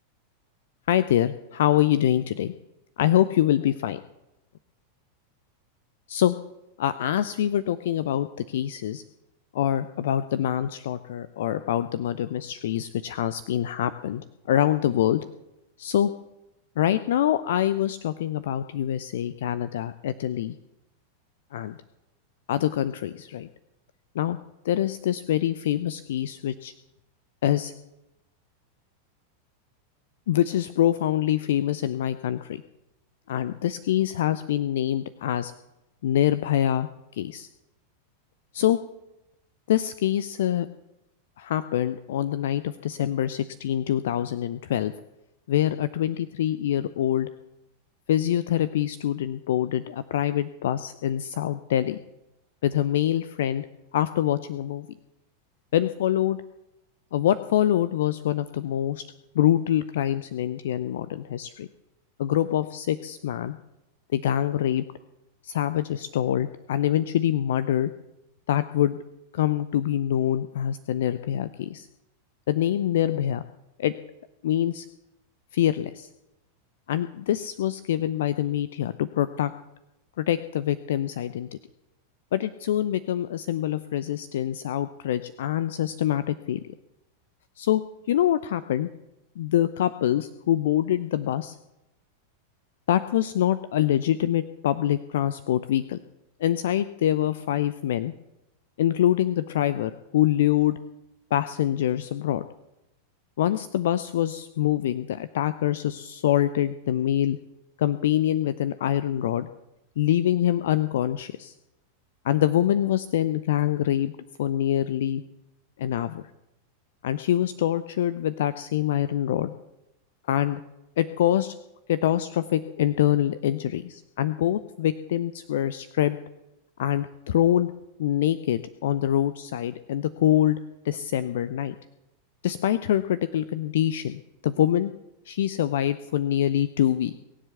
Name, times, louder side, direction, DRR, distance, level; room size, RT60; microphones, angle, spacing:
voice 1, 0.9-2.5 3.0-4.0 6.1-6.4 6.8-9.0 9.5-15.2 15.8-16.1 16.8-20.5 21.5-21.8 22.5-23.5 24.1-24.4 24.6-26.7 27.4-27.7 30.3-32.6 33.3-35.5 36.0-37.5 38.5-38.8 39.7-40.7 41.4-44.9 45.5-47.3 48.1-52.0 52.6-53.7 53.9-54.9 55.7-56.4 57.1-59.0 59.3-61.7 62.2-63.6 64.1-64.8 65.4-67.9 68.5-69.0 69.3-71.9 72.5-73.4 73.8-73.9 74.4-74.8 75.5-76.1 76.9-79.5 80.2-81.5 82.3-86.6 87.6-87.8 88.1-88.9 89.4-91.5 92.9-96.0 96.4-98.1 98.8-100.8 101.3-102.4 103.4-107.4 107.8-109.5 110.0-111.5 112.2-114.1 114.4-115.2 115.8-116.2 117.0-119.5 120.3-120.6 121.0-121.5 121.9-126.2 126.8-127.7 128.0-130.6 130.8-131.7 132.4-134.9 135.3-137.2, left 11 dB, 60° left, 15 dB, 0.6 m, -25 dB
22.0 x 7.7 x 8.0 m, 0.91 s
figure-of-eight pair, 90°, 0 cm